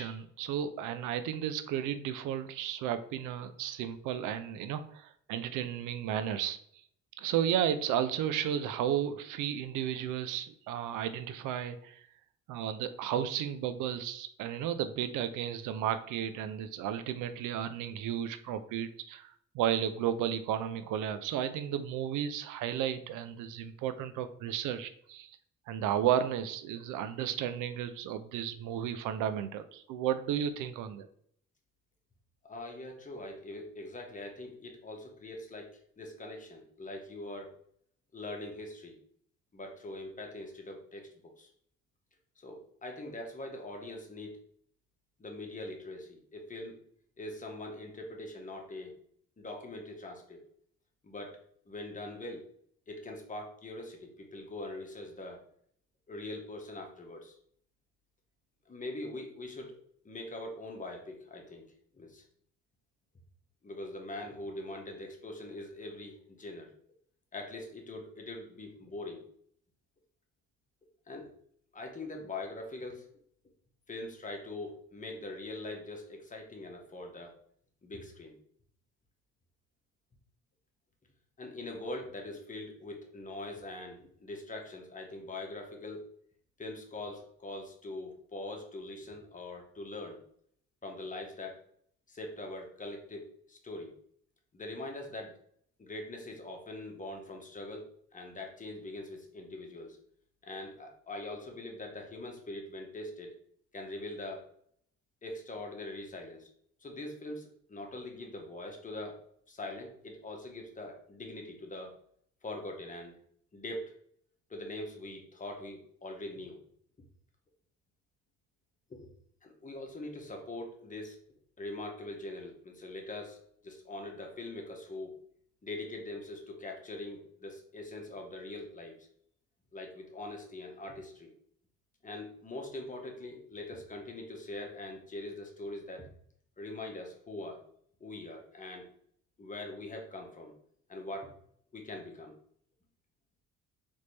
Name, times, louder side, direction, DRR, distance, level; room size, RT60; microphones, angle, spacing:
voice 1, 0.0-6.6 7.2-12.0 12.5-25.4 25.7-31.1, right 10 dB, 90° right, 11 dB, 0.5 m, -33 dB
voice 2, 32.4-37.5 38.1-39.0 39.5-41.1 41.4-41.5 42.4-44.3 45.2-46.8 47.2-48.9 49.4-50.4 51.0-51.4 51.7-52.5 52.9-55.4 56.1-57.4 58.7-59.8 60.0-61.7 61.9-62.2 63.6-66.7 67.3-69.2 71.1-71.4 71.7-73.0 73.9-77.3 77.8-78.4 81.4-86.1 86.6-90.2 90.8-91.6 92.1-94.0 94.5-95.3 95.8-100.0 100.4-103.3 103.7-104.5 105.2-106.5 106.8-109.2 109.5-111.9 112.4-113.2 113.5-113.9 114.5-116.6 118.9-119.1 119.4-121.2 121.6-125.1 125.6-129.1 129.7-131.3 132.0-136.1 136.6-137.6 138.0-138.9 139.4-140.5 140.9-141.3 141.7-142.3, left 2 dB, 25° left, 2 dB, 1.1 m, -42 dB
3.9 x 3.4 x 3.3 m, 0.64 s
cardioid pair, 90°, 30 cm